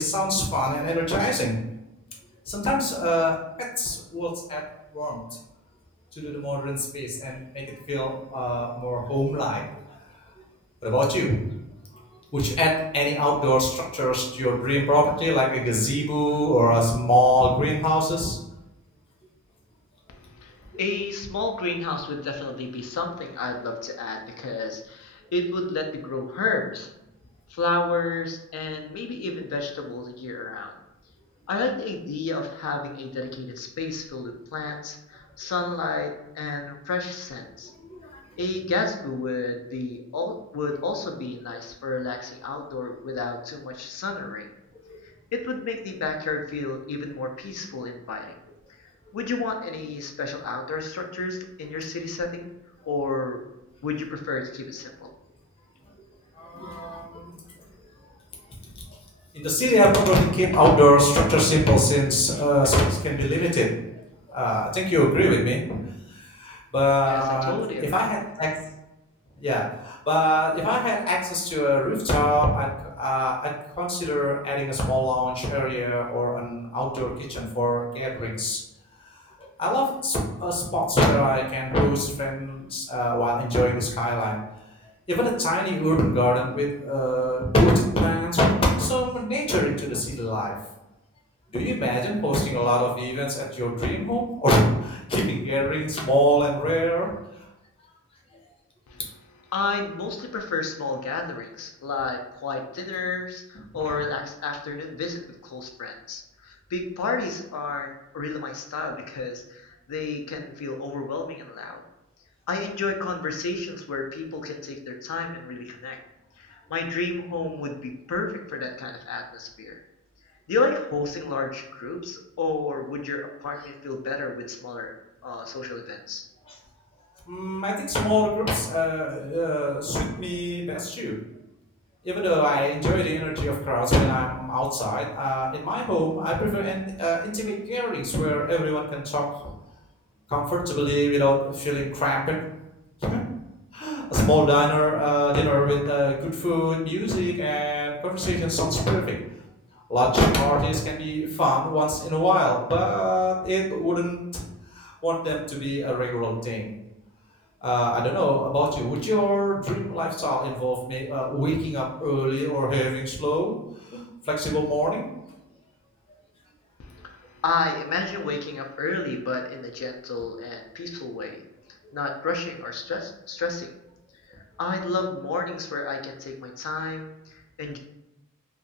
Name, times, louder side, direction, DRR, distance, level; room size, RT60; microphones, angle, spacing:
voice 1, 0.0-1.5 2.5-3.3 3.8-4.6 4.9-5.2 6.2-7.6 7.9-9.8 10.8-11.3 12.3-18.4 37.8-38.1 44.9-45.0 56.4-57.4 59.3-63.7 64.3-65.8 66.1-67.5 67.9-68.5 69.4-72.7 73.0-73.5 73.8-78.6 79.6-84.4 85.1-90.5 91.5-97.1 103.7-104.0 127.3-131.1 132.0-139.5 140.3-142.3 143.0-143.2 143.7-149.0 149.9-154.4 154.8-156.7 157.6-163.5 163.9-165.1, equal, 25° left, -1 dB, 0.5 m, -23 dB
voice 2, 20.1-26.9 27.5-30.7 31.5-37.7 38.4-44.5 45.3-48.4 49.1-52.5 52.9-53.4 53.8-55.1 67.1-68.0 98.9-111.8 112.5-116.0 116.4-119.8 120.5-124.9 125.2-126.2 166.8-171.4 171.9-173.7 174.6-177.8, left 3 dB, 85° left, 4 dB, 0.4 m, -31 dB
2.6 x 2.4 x 2.6 m, 0.91 s
head